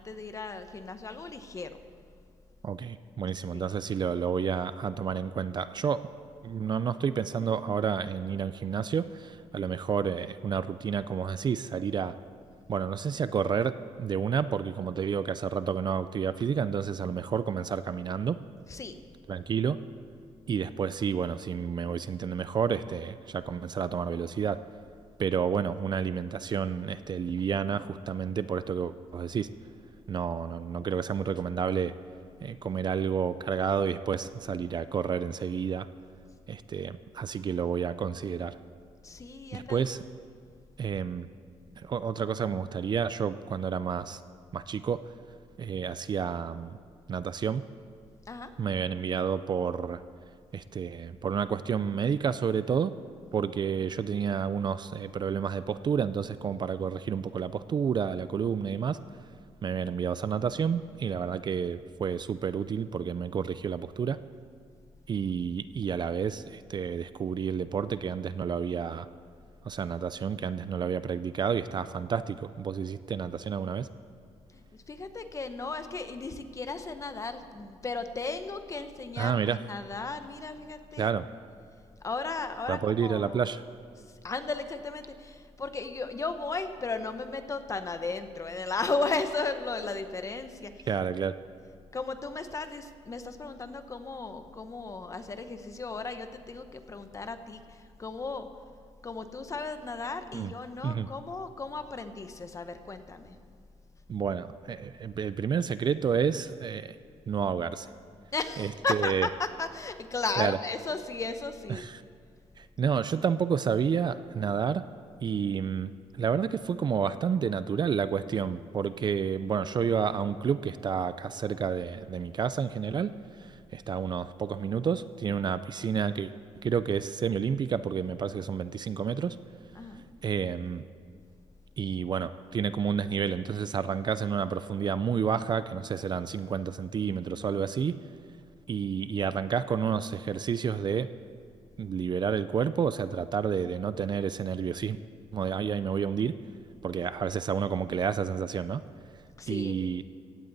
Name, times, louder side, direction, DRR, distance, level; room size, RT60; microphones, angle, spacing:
voice 1, 0.0-1.8 3.5-3.6 18.7-19.0 39.0-39.8 48.3-48.5 74.5-79.3 79.7-81.1 82.0-83.4 84.0-90.9 91.9-98.5 99.0-103.4 108.3-111.8 129.7-130.0 149.4-149.8, left 3 dB, 25° left, 9 dB, 0.9 m, -35 dB
voice 2, 2.6-6.1 6.4-12.1 12.7-18.4 19.3-19.8 20.5-24.6 25.2-29.5 30.1-31.9 32.4-35.9 36.5-38.6 39.5-40.0 40.8-41.3 41.8-44.2 44.5-45.0 45.6-46.8 47.1-47.6 48.6-50.0 50.5-52.9 53.3-59.0 59.6-64.2 65.1-69.1 69.6-73.9 79.2-79.6 81.0-81.3 82.7-83.6 90.9-91.3 100.3-100.5 100.8-101.1 104.1-107.0 107.3-107.9 108.6-109.3 110.4-110.6 111.7-112.0 112.6-114.9 115.2-115.9 116.2-126.3 126.6-129.4 130.2-130.8 131.8-138.0 138.7-141.1 141.8-145.0 145.3-146.3 146.8-148.8 149.5-150.0, right 7 dB, 40° right, 14 dB, 0.4 m, -30 dB
16.5 x 16.0 x 4.0 m, 2.2 s
cardioid pair, 130°, 12 cm